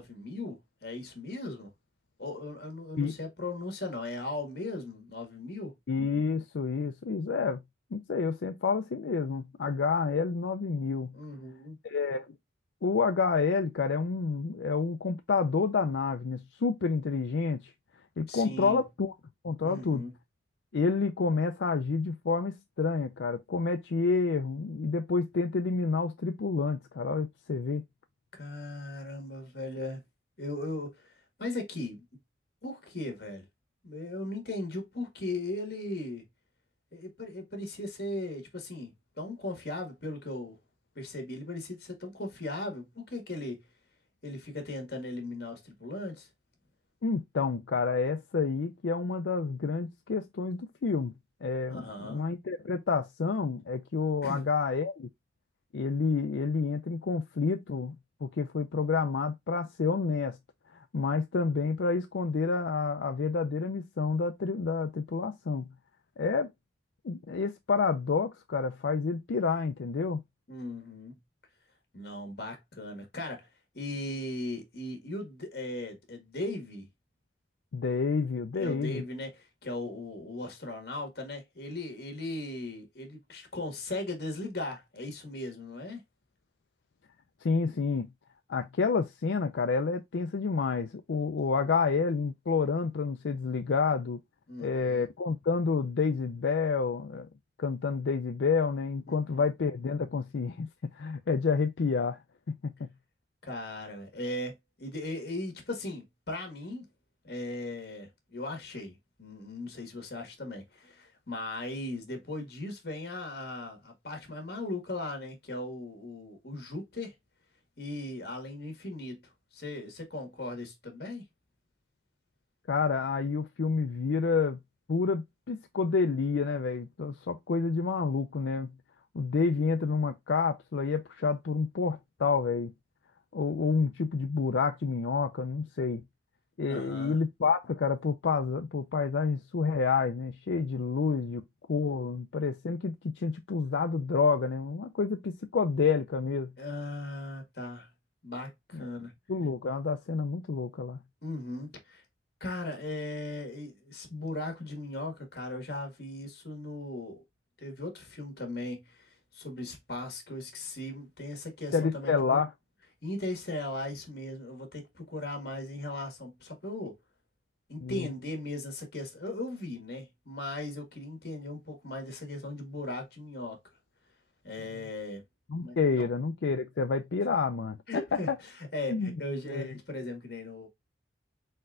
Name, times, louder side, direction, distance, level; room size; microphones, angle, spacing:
voice 1, 0.0-1.7 2.2-5.7 11.1-11.8 18.3-18.8 19.6-20.1 28.3-30.0 30.4-31.1 31.4-32.0 32.6-33.5 33.8-36.2 36.9-38.9 39.2-40.6 41.0-43.6 44.2-46.3 51.7-52.3 54.2-54.4 70.5-71.2 71.9-73.5 73.7-76.9 78.5-86.0 94.5-95.0 99.1-99.4 103.4-106.9 107.2-117.1 117.8-119.2 119.5-121.2 136.7-137.2 146.6-147.9 148.2-149.1 151.2-152.0 152.4-157.2 157.6-162.4 163.0-167.0 167.7-173.6 174.4-175.2 175.6-176.1 177.9-180.7, left 2 dB, 60° left, 1.7 m, -38 dB
voice 2, 5.9-7.6 7.9-11.1 11.8-12.3 12.8-17.7 18.2-19.1 19.4-20.0 20.7-27.8 47.0-51.1 51.4-55.1 55.7-57.9 58.2-60.4 60.9-65.7 66.2-66.5 67.0-70.2 77.7-79.0 87.4-88.1 88.5-94.2 94.6-97.3 97.6-100.7 100.9-102.2 102.5-102.9 122.7-124.6 124.9-128.7 129.1-132.7 133.3-136.0 136.6-141.4 141.7-146.5 149.3-151.0 161.7-162.5 167.8-168.1 175.5-178.4 178.9-179.2 179.5-179.7, left 5 dB, 80° left, 0.4 m, -29 dB
4.4 x 4.3 x 2.4 m
head